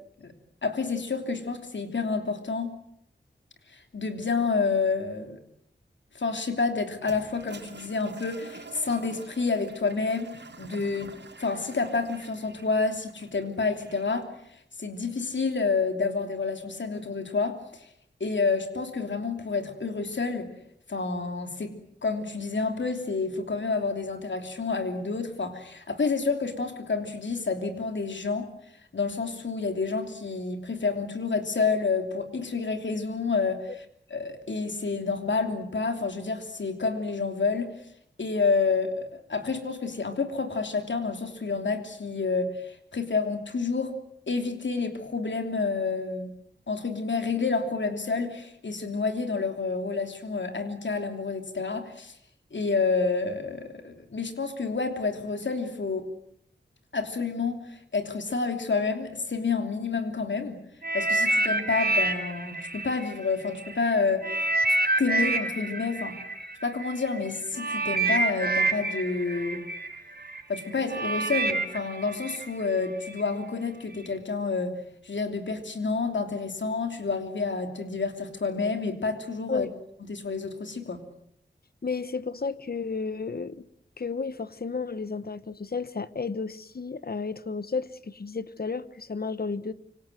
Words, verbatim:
Après, c'est sûr que je pense que c'est hyper important de bien, euh, enfin, je sais pas, d'être à la fois, comme tu disais, un peu sain d'esprit avec toi-même, de, enfin, si t'as pas confiance en toi, si tu t'aimes pas, et cetera, c'est difficile euh, d'avoir des relations saines autour de toi. Et euh, je pense que vraiment pour être heureux seul, enfin, c'est comme tu disais un peu, c'est, il faut quand même avoir des interactions avec d'autres. Enfin, après, c'est sûr que je pense que comme tu dis, ça dépend des gens, dans le sens où il y a des gens qui préféreront toujours être seuls euh, pour X ou Y raison. Euh, euh, et c'est normal ou pas, enfin je veux dire, c'est comme les gens veulent. Et euh, après, je pense que c'est un peu propre à chacun, dans le sens où il y en a qui euh, préféreront toujours éviter les problèmes, euh, entre guillemets, régler leurs problèmes seuls et se noyer dans leurs euh, relations euh, amicales, amoureuses, et cetera. Et, euh, mais je pense que ouais, pour être heureux seul, il faut absolument être sain avec soi-même, s'aimer un minimum quand même, parce que si tu t'aimes pas, ben tu peux pas vivre, enfin tu peux pas euh, t'aimer entre guillemets, enfin je sais pas comment dire, mais si tu t'aimes pas, euh, t'as pas de, enfin tu peux pas être heureux seul, enfin dans le sens où euh, tu dois reconnaître que t'es quelqu'un, euh, je veux dire, de pertinent, d'intéressant, tu dois arriver à te divertir toi-même et pas toujours euh, Ouais. compter sur les autres aussi quoi. Mais c'est pour ça que, que oui, forcément, les interactions sociales, ça aide aussi à être heureux seul. C'est ce que tu disais tout à l'heure, que ça marche dans les deux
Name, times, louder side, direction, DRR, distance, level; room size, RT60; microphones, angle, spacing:
voice 1, 0.6-2.7 3.7-5.4 6.1-11.1 11.4-17.9 18.2-20.5 20.9-21.7 22.0-28.5 28.9-37.7 38.2-44.0 44.3-46.3 46.7-52.2 52.5-56.0 56.9-60.6 60.9-64.4 65.0-66.2 66.6-69.6 70.5-74.8 75.0-79.7 80.1-81.0, left 4 dB, 80° left, 6 dB, 3.1 m, -29 dB
Toilet flush, 7.0-14.2, right 3 dB, 70° right, 3.8 m, -47 dB
sound 1, 60.8-63.7 64.2-73.2 73.9-74.1, right 2 dB, 55° right, 3.4 m, -28 dB
voice 2, 81.8-83.7 84.0-89.7, left 4 dB, 55° left, 15 dB, 1.2 m, -32 dB
26.0 x 24.5 x 7.7 m, 0.72 s
wide cardioid pair, 70°, 19 cm